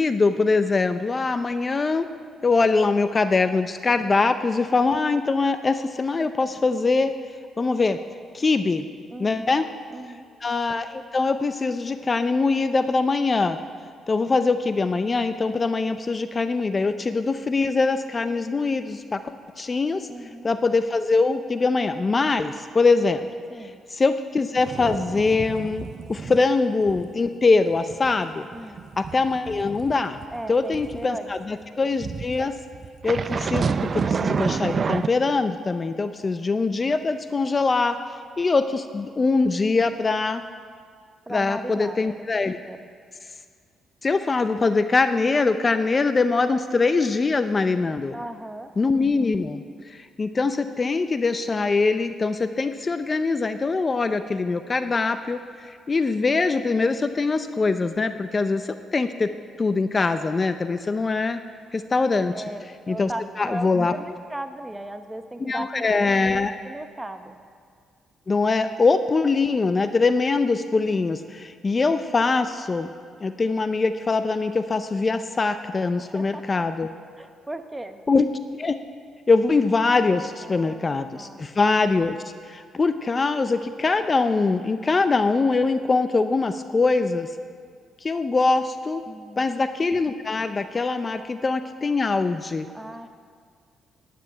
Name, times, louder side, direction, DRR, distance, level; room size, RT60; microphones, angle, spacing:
voice 1, 0.0-2.0 2.4-7.1 7.6-8.0 8.3-8.9 9.2-9.6 10.4-13.6 14.1-19.2 19.6-20.1 20.4-23.3 23.9-28.5 29.0-30.2 30.5-32.5 33.0-38.0 38.4-40.4 41.3-42.6 44.0-48.1 48.8-59.3 59.6-61.4 61.7-62.3 62.9-63.1 63.4-63.9 65.4-66.5 68.3-72.9 73.2-76.9 78.1-78.7 79.3-82.2 82.4-87.3 88.0-89.0 89.4-92.7, left 3 dB, 30° left, 10 dB, 0.5 m, -23 dB
voice 2, 9.1-9.6 9.9-10.3 20.1-20.5 23.5-23.8 28.5-28.8 30.3-31.3 41.3-42.3 42.6-42.8 48.1-48.7 62.3-67.4 76.0-76.7 77.2-78.0 80.4-81.5 89.1-89.5 92.7-93.1, right 1 dB, 10° right, 8 dB, 0.9 m, -37 dB
sound 1, 24.6-26.5 26.8-27.1 27.4-31.1 32.0-35.1, right 5 dB, 45° right, 0.4 m, -28 dB
10.5 x 9.3 x 9.1 m, 2.1 s
cardioid pair, 90°, 0 cm